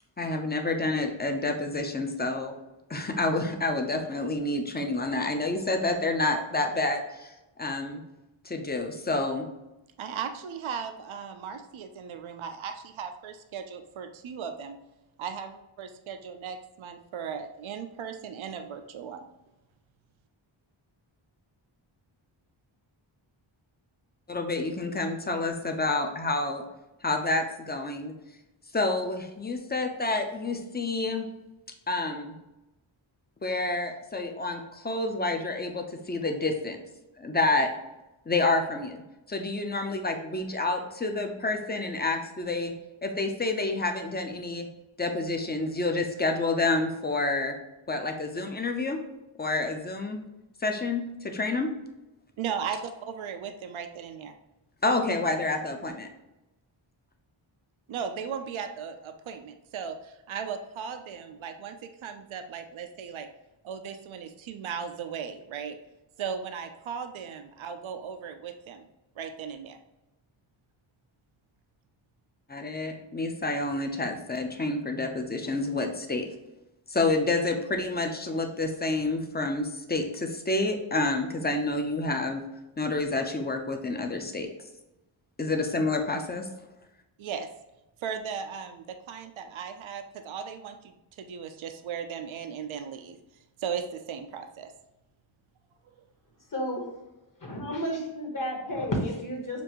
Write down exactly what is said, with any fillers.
I have never done a, a deposition, so I would I would definitely need training on that. I know you said that they're not that bad um, to do. So I actually have uh, Marcy is in the room. I actually have her scheduled for two of them. I have her scheduled next month for an in-person and a virtual one. A little bit, you can come tell us about how how that's going. So you said that you see um, where, so on clothes-wise, you're able to see the distance that they are from you. So do you normally like reach out to the person and ask, do they, if they say they haven't done any depositions, you'll just schedule them for what, like a Zoom interview or a Zoom session to train them? No, I go over it with them right then and there. Oh, okay, while they're at the appointment. No, they won't be at the appointment. So I will call them, like once it comes up, like let's say like, oh, this one is two miles away, right? So when I call them, I'll go over it with them right then and there. Got it. Misael in the chat said, train for depositions, what state? So it does it pretty much look the same from state to state? Because um, I know you have notaries that you work with in other states. Is it a similar process? Yes. For the um, the client that I have, because all they want you to do is just swear them in and then leave. So it's the same process. So how much does that pay if you just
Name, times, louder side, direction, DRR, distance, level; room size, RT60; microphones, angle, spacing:
voice 1, 0.2-2.5 2.9-7.3 7.6-8.0 8.4-9.5 24.3-26.6 27.0-28.1 28.7-31.3 31.9-32.4 33.4-36.8 37.2-37.7 38.3-39.0 39.3-42.7 43.0-44.7 45.0-47.5 47.9-49.0 49.4-50.2 50.6-51.7 54.8-56.1 72.5-76.2 76.9-82.4 82.8-84.5 85.4-86.5, left 2 dB, 20° left, 4 dB, 0.6 m, -28 dB
voice 2, 10.0-14.8 15.2-19.3 52.4-54.3 57.9-63.3 63.6-65.8 66.2-68.9 69.2-69.8 87.2-87.5 88.0-93.2 93.6-94.7, right 7 dB, 70° right, 7 dB, 0.6 m, -37 dB
voice 3, 96.5-96.8 97.4-99.6, equal, 40° left, 0 dB, 1.3 m, -31 dB
6.9 x 2.6 x 2.9 m, 0.98 s
wide cardioid pair, 120°, 49 cm